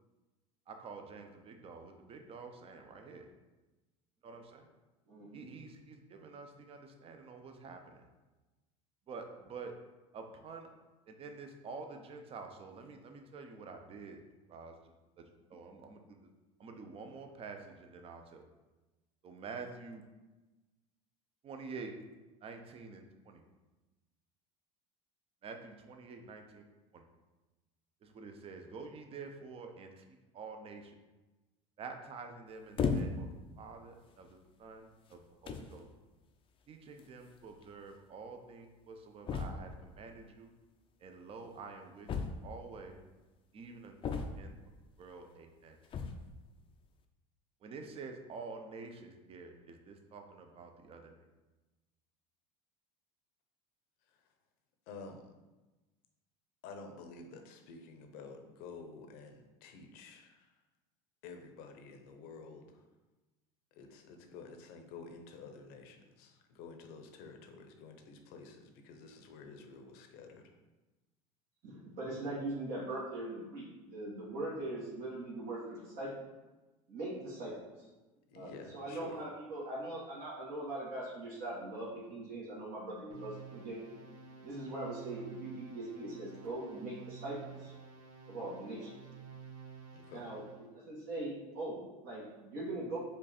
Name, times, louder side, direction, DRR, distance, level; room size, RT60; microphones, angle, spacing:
voice 1, 0.7-3.3 4.2-4.7 5.3-8.1 9.1-9.7 10.1-10.7 11.1-14.2 14.5-16.3 16.6-18.4 19.2-20.0 21.4-22.0 22.4-23.4 25.4-26.6 26.9-27.0 28.0-31.0 31.8-35.9 36.7-40.5 41.0-42.1 42.4-43.0 43.5-44.5 45.0-45.8 47.6-51.1, right 4 dB, 35° right, 5 dB, 0.6 m, -48 dB
voice 2, 5.1-5.4 71.6-76.3 76.9-77.5 78.3-83.8 84.4-87.7 88.3-88.9 90.1-90.4 90.7-93.0, right 2 dB, 60° right, -6 dB, 1.3 m, -41 dB
sound 1, 32.8-33.4 34.1-34.3 35.1-35.2 35.5-35.8 37.0-37.1 37.3-37.4 37.6-37.7 39.3-39.8 42.1-42.7 44.0-44.7 45.8-46.3, left 5 dB, 30° left, 0.5 m, -35 dB
voice 3, 54.9-55.4 56.6-60.5 61.2-62.9 63.8-70.6 78.3-79.2 89.9-90.3, left 4 dB, 65° left, 5 dB, 0.7 m, -51 dB
sound 2, 83.1-90.7, right 6 dB, 80° right, 1.1 m, -52 dB
5.2 x 2.4 x 4.2 m, 1.1 s
supercardioid pair, 105°, 17 cm